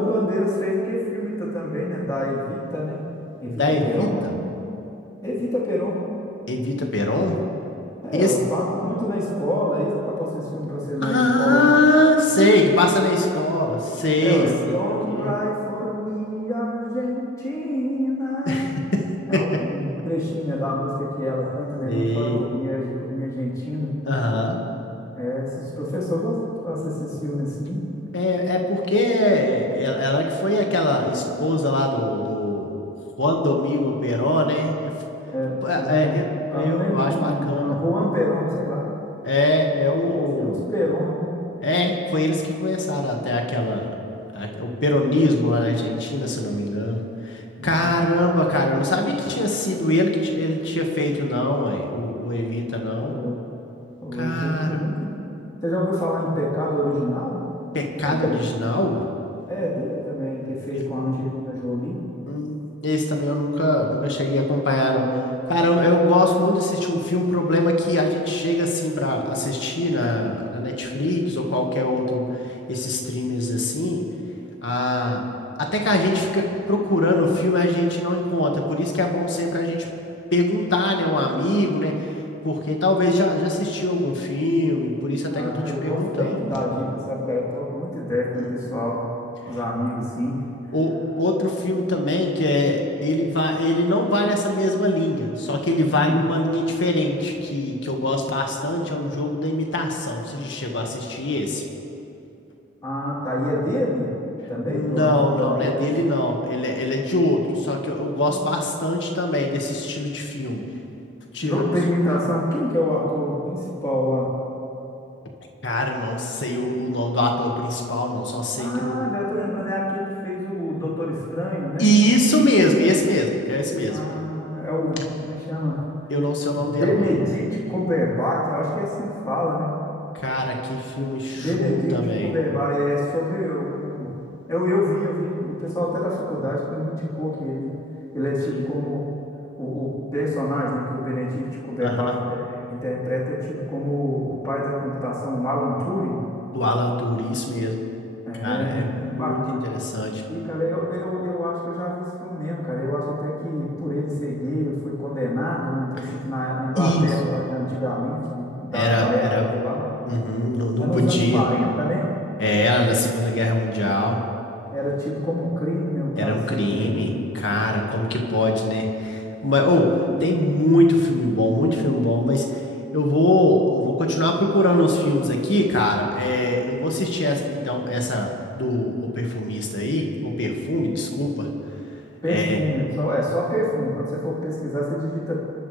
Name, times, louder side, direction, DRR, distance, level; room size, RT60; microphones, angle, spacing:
voice 1, 0.0-3.0 3.4-4.3 5.2-6.0 8.0-11.8 14.2-18.8 19.3-23.9 25.1-26.4 26.6-27.8 35.3-36.1 36.5-38.9 40.1-41.3 47.6-47.9 53.0-53.4 54.0-55.1 55.6-57.4 58.0-58.4 59.5-62.0 85.3-89.0 89.5-90.4 95.9-96.2 102.8-104.1 104.5-105.9 108.3-108.5 111.4-114.3 118.6-121.9 123.9-125.8 126.5-129.7 131.3-134.2 134.5-137.7 138.1-139.1 139.6-146.2 148.2-149.6 150.3-159.8 160.8-162.1 164.7-167.1 169.5-169.9 182.2-185.4, left 1 dB, 20° left, -7 dB, 3.7 m, -26 dB
voice 2, 3.4-4.3 6.5-7.4 8.1-8.3 11.0-14.5 14.8-15.3 18.5-19.1 19.3-19.5 21.8-22.4 24.1-24.6 28.1-32.7 33.2-34.8 35.6-37.7 39.2-40.6 41.6-43.9 44.3-53.1 54.1-54.9 57.7-59.0 60.7-60.8 62.3-65.2 65.5-74.0 74.6-75.2 75.6-79.9 80.3-82.1 82.4-86.4 88.4-88.8 90.7-101.6 104.7-110.6 111.3-111.7 115.6-119.0 121.8-124.0 126.1-127.1 130.1-132.3 138.5-138.6 141.8-142.1 146.5-147.8 148.4-150.2 156.8-157.1 158.7-159.5 160.1-161.4 162.4-164.3 166.2-169.9 170.2-172.5 172.9-181.5 182.3-182.6, left 1 dB, 75° left, 2 dB, 1.8 m, -22 dB
29.0 x 12.0 x 3.4 m, 2.8 s
head